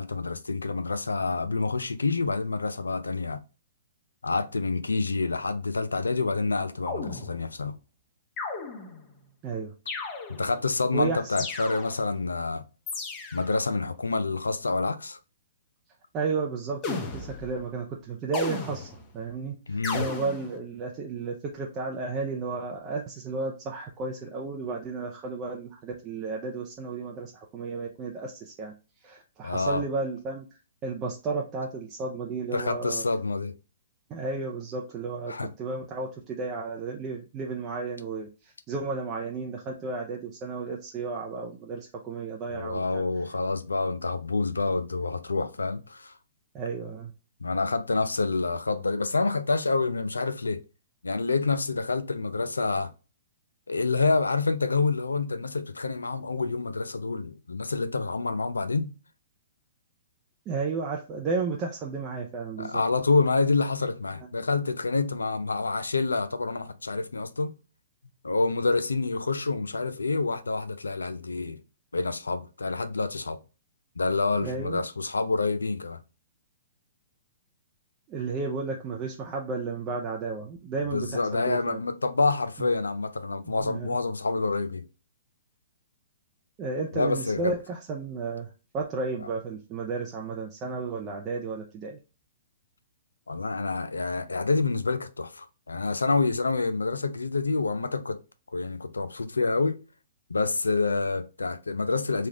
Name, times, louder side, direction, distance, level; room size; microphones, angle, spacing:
voice 1, 0.0-3.4 4.2-7.8 10.3-12.6 13.3-15.2 19.7-20.1 29.4-29.8 32.5-33.5 35.3-35.5 42.5-46.1 47.4-50.6 51.0-52.9 53.7-58.9 62.6-67.5 68.2-71.6 71.9-73.4 74.0-76.0 80.9-84.9 86.9-87.5 93.3-98.2 98.5-99.8 100.3-102.3, left 3 dB, 90° left, 0.3 m, -27 dB
sound 1, 6.9-7.7 8.4-9.1 9.9-10.6 11.4-12.1 12.9-13.6 16.8-17.6 18.3-19.1 19.8-20.6, left 4 dB, 25° left, 0.8 m, -35 dB
voice 2, 9.4-9.7 10.9-11.3 16.1-28.7 29.0-30.5 30.8-33.0 34.1-43.0 46.5-47.1 60.5-62.8 74.4-74.8 78.1-81.8 82.6-82.7 83.4-84.0 86.6-92.0, right 4 dB, 30° right, 0.5 m, -33 dB
3.3 x 2.3 x 2.7 m
hypercardioid pair, 120°, 0 cm